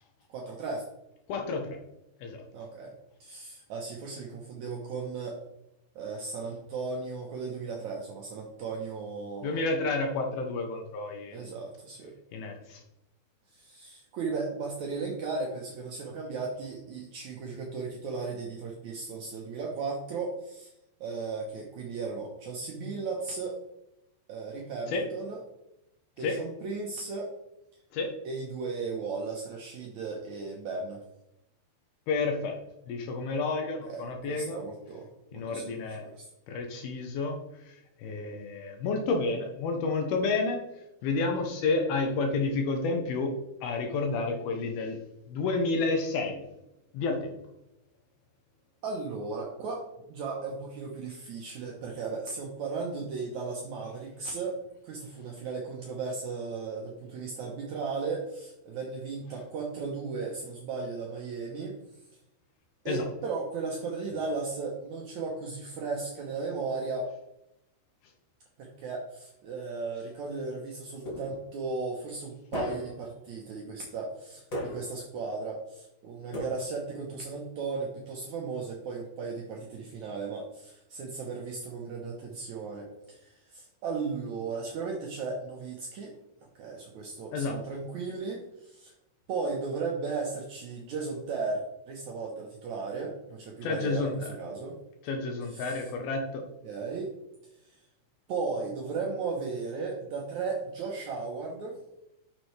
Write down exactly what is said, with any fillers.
quattro a tre. quattro a tre, esatto. Ok. Ah sì, forse mi confondevo con eh, San Antonio, quello del duemilatré, insomma, San Antonio... duemilatré era quattro a due contro i, esatto, sì. i Nets. Quindi beh, basta rielencare, penso che non siano cambiati i cinque giocatori titolari dei Detroit Pistons del duemilaquattro, eh, che quindi erano Chauncey Billups, eh, Rip Hamilton, sì. Taysom sì. Prince sì. e i due Wallace, Rashid e Ben. Perfetto, liscio come l'olio, eh, fa una piega, molto, in molto ordine preciso, eh, molto bene, molto molto bene. Vediamo se hai qualche difficoltà in più a ricordare quelli del duemilasei. Via tempo. Allora, qua già è un pochino più difficile perché vabbè, stiamo parlando dei Dallas Mavericks. Questa fu una finale controversa dal punto di vista arbitrale, venne vinta quattro a due se non sbaglio da Miami. Esatto. E, però quella squadra di Dallas non ce l'ho così fresca nella memoria perché eh, ricordo di aver visto soltanto forse un paio di partite di questa, di questa squadra, una gara sette contro San Antonio piuttosto famosa e poi un paio di partite di finale, ma senza aver visto con grande attenzione. Allora, sicuramente c'è Nowitzki, ok, su questo esatto. siamo tranquilli. Poi dovrebbe esserci Jason Terry, questa volta da titolare, non c'è più c'è Jason in questo caso. C'è Jason Terry, corretto. Ok. Poi dovremmo avere da tre Josh Howard.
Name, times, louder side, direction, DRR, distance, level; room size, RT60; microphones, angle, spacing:
voice 1, 0.3-0.8 2.5-3.0 3.2-5.4 6.0-9.6 11.3-12.1 13.5-20.7 21.0-23.6 24.3-25.4 26.2-27.3 28.3-31.0 33.9-36.2 48.8-54.6 54.8-61.8 62.9-67.1 68.6-86.1 86.6-88.9 89.3-91.6 91.9-94.8 95.5-95.8 96.6-97.1 98.3-101.8, right 4 dB, 80° right, -1 dB, 1.6 m, -36 dB
voice 2, 1.3-1.8 2.2-2.4 9.4-11.5 12.3-12.8 24.9-25.1 26.2-26.4 27.9-28.1 32.1-32.6 32.9-34.6 35.3-36.1 36.5-37.4 37.7-40.6 41.0-43.4 43.6-45.0 45.3-46.4 46.9-47.3 62.9-63.1 87.3-87.6 93.6-94.3 95.0-96.4, left 3 dB, 70° left, 3 dB, 2.6 m, -30 dB
sound 1, 71.0-71.6 72.5-73.1 74.5-75.1 76.3-77.0, equal, 35° left, 1.4 m, -37 dB
9.5 x 6.8 x 3.3 m, 0.87 s
omnidirectional pair, 4.9 m